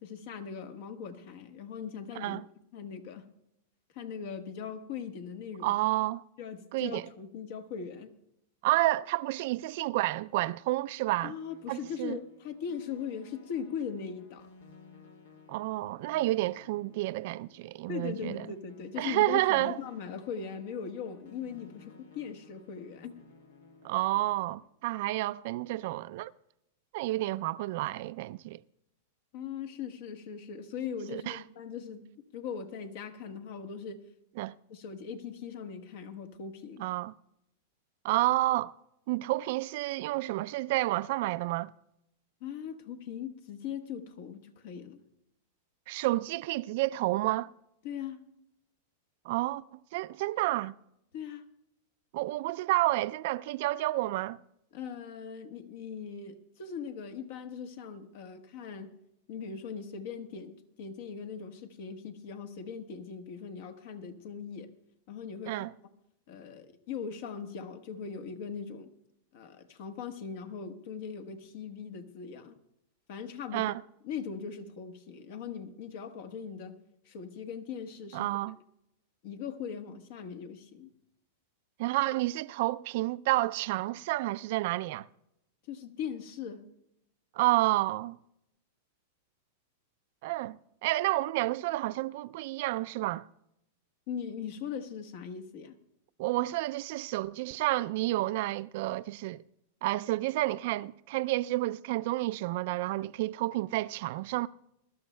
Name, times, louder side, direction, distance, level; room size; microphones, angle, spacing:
voice 1, 0.0-2.4 2.7-3.3 3.9-5.7 6.4-8.1 11.2-14.5 17.9-23.1 29.3-32.0 32.3-34.0 34.7-36.9 42.4-45.0 47.8-48.2 51.1-51.4 54.7-58.9 59.3-64.7 65.1-65.7 66.3-68.9 69.3-72.5 73.1-73.8 74.0-76.8 77.0-78.3 79.2-80.9 85.7-86.6 94.1-95.8, left 7 dB, 60° left, 1.2 m, -40 dB
voice 2, 5.6-6.2 6.7-7.0 8.6-11.3 11.7-12.2 15.5-18.5 19.0-19.8 23.8-26.3 26.9-28.6 31.1-31.4 34.4-34.5 36.8-37.1 38.0-38.7 39.1-41.7 45.9-47.5 49.3-50.7 52.1-54.4 65.5-65.7 73.5-73.8 78.1-78.6 81.8-85.1 87.4-88.2 90.2-93.2 96.2-99.4 99.8-104.5, right 18 dB, 60° right, 0.3 m, -30 dB
sound 1, 11.2-24.7, left 4 dB, 85° left, 1.5 m, -56 dB
22.0 x 12.0 x 2.2 m
hypercardioid pair, 125°, 0 cm